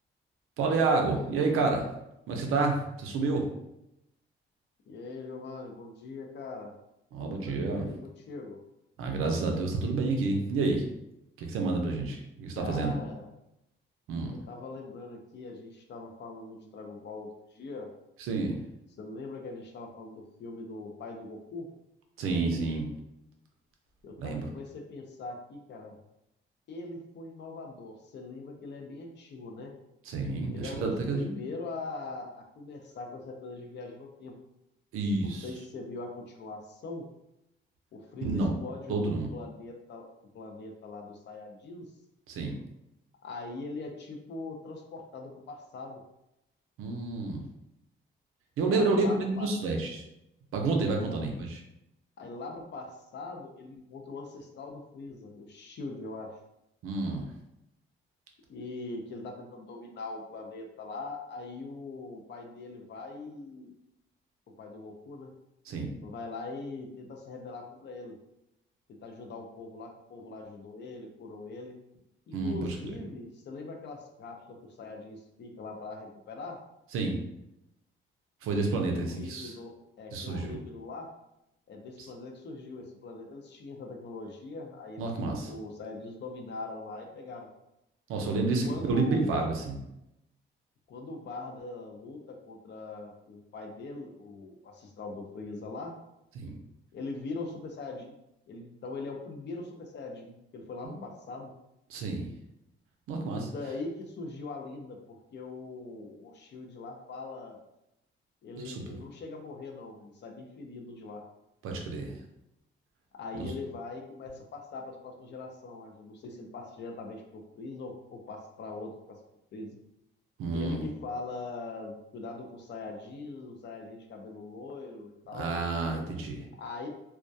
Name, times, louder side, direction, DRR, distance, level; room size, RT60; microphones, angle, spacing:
voice 1, 0.6-1.9 2.3-3.5 7.1-7.9 9.0-10.8 11.4-13.0 14.1-14.3 18.2-18.6 22.2-22.9 24.2-24.5 30.1-31.4 34.9-35.5 38.2-38.5 38.9-39.3 42.3-42.6 46.8-47.4 48.6-50.0 50.5-51.6 56.8-57.2 65.7-65.9 72.3-72.6 76.9-77.2 78.4-79.5 80.1-80.6 82.0-82.1 85.0-85.5 88.1-89.8 96.4-96.5 100.8-101.0 101.9-102.3 103.1-103.5 108.6-108.8 111.6-112.1 113.4-113.5 120.4-120.9 125.3-126.4, right 3 dB, 90° right, 2 dB, 0.5 m, -29 dB
voice 2, 4.9-6.7 7.2-8.6 12.6-13.3 14.3-17.9 19.0-21.7 24.0-25.9 26.7-29.7 30.5-34.4 35.2-37.1 37.9-40.1 40.3-41.9 43.2-46.0 48.6-49.5 50.9-51.3 52.2-56.3 58.5-63.7 64.6-65.3 66.0-68.1 68.9-71.8 72.3-76.6 78.9-81.1 81.7-85.1 85.4-87.5 88.4-89.5 90.9-96.0 96.9-98.2 98.5-101.5 103.3-107.6 108.4-111.2 113.1-119.2 119.5-119.8 120.5-126.0 126.6-126.9, left 3 dB, 55° left, 3 dB, 0.5 m, -41 dB
2.2 x 2.1 x 2.6 m, 0.86 s
cardioid pair, 105°, 21 cm